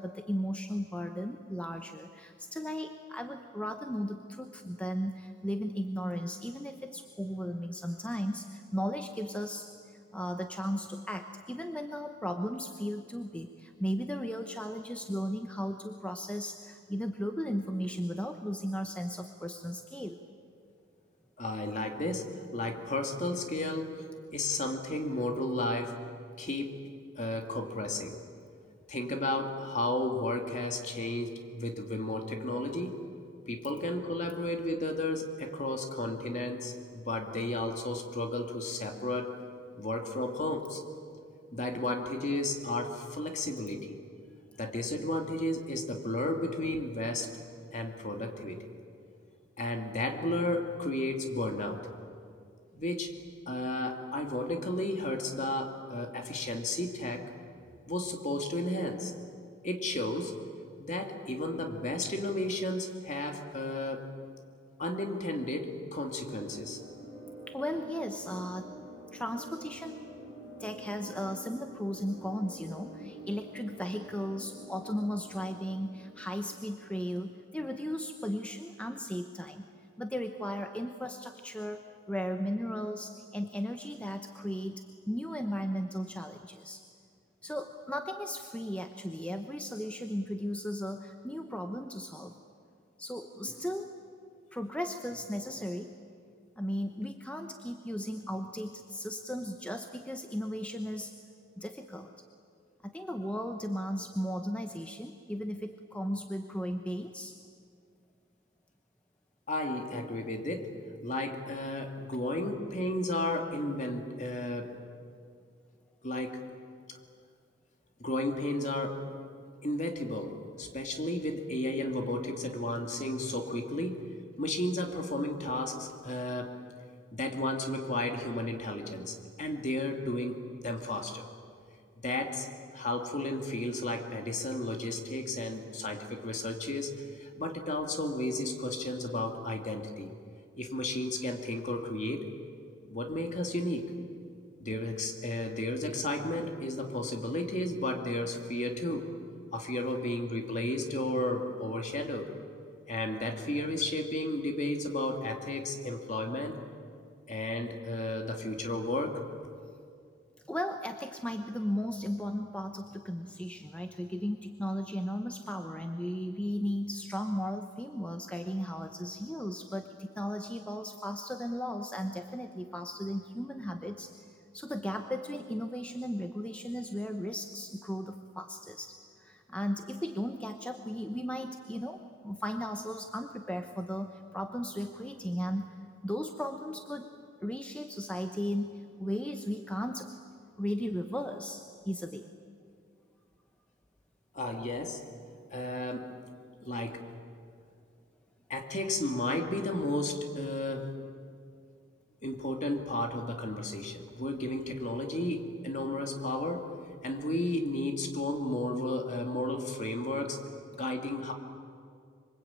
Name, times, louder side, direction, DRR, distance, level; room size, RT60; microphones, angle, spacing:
voice 1, 0.0-9.7 10.1-20.2 67.5-70.1 70.6-79.6 80.0-86.8 87.4-92.3 93.0-94.0 94.5-95.9 96.6-101.1 101.6-102.1 102.8-107.4 144.3-144.4 160.4-174.1 174.5-178.9 179.2-185.8 186.0-187.1 187.4-190.1 190.6-192.3, equal, 5° left, 5 dB, 1.0 m, -36 dB
voice 2, 21.4-24.1 24.3-26.0 26.4-26.8 27.1-28.2 28.9-33.0 33.5-39.3 39.8-40.8 41.5-44.0 44.6-47.3 47.7-48.6 49.6-51.9 52.7-53.1 53.5-57.3 57.9-59.1 59.6-60.4 60.8-64.0 64.8-66.8 109.5-110.7 111.0-114.8 116.0-116.4 118.0-119.0 119.6-124.0 124.4-126.6 127.1-131.2 132.0-132.5 132.7-140.1 140.6-142.3 142.9-143.9 144.6-149.1 149.5-152.3 152.9-156.6 157.3-159.2 194.3-195.0 195.5-196.1 196.6-197.0 198.5-200.9 202.2-206.7 207.0-210.4 210.8-211.3, left 1 dB, 40° left, 4 dB, 2.3 m, -33 dB
sound 1, 66.2-77.4, right 1 dB, 70° left, 5.5 m, -48 dB
26.0 x 24.0 x 8.9 m, 2.3 s
head